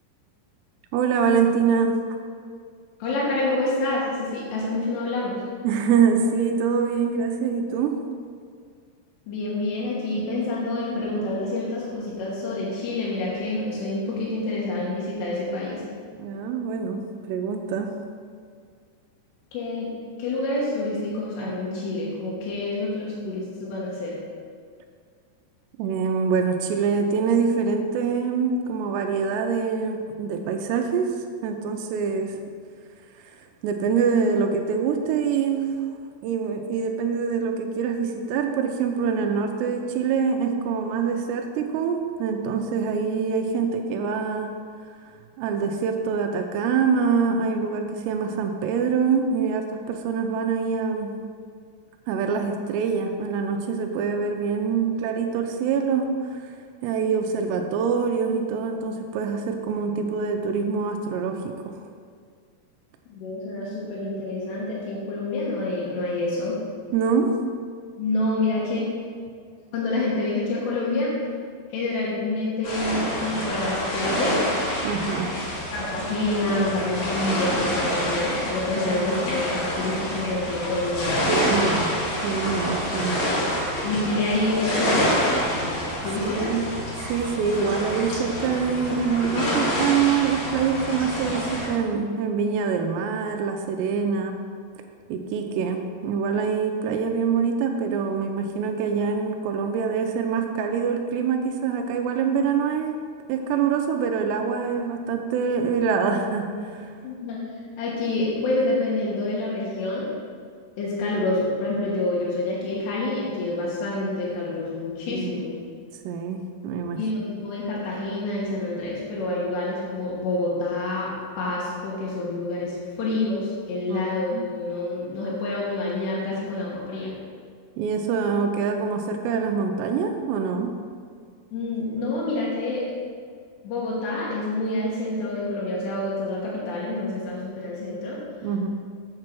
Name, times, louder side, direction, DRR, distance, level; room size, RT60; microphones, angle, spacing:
voice 1, 0.9-2.0 5.6-8.0 16.2-18.0 25.8-31.1 31.4-32.4 33.6-35.7 36.2-44.5 45.4-51.2 52.1-56.5 56.8-61.8 66.9-67.4 74.8-75.3 81.4-82.0 82.2-83.2 86.3-86.7 87.1-94.4 95.1-103.0 103.3-106.9 115.1-115.4 116.0-117.0 123.9-124.4 127.8-130.8 138.4-138.7, right 6 dB, 90° right, 4 dB, 2.8 m, -25 dB
voice 2, 3.0-5.4 9.3-15.8 19.5-19.9 20.2-24.2 63.1-66.6 68.0-68.9 69.7-71.1 71.7-74.4 75.7-81.1 83.8-85.2 86.0-86.5 107.0-107.4 107.8-110.1 110.8-115.5 117.0-121.1 121.4-127.1 131.5-132.8 133.6-138.2, left 2 dB, 80° left, -6 dB, 3.5 m, -27 dB
sound 1, 72.6-91.7, equal, 45° left, 3.1 m, -27 dB
7.5 x 7.4 x 4.6 m, 2.1 s
omnidirectional pair, 4.8 m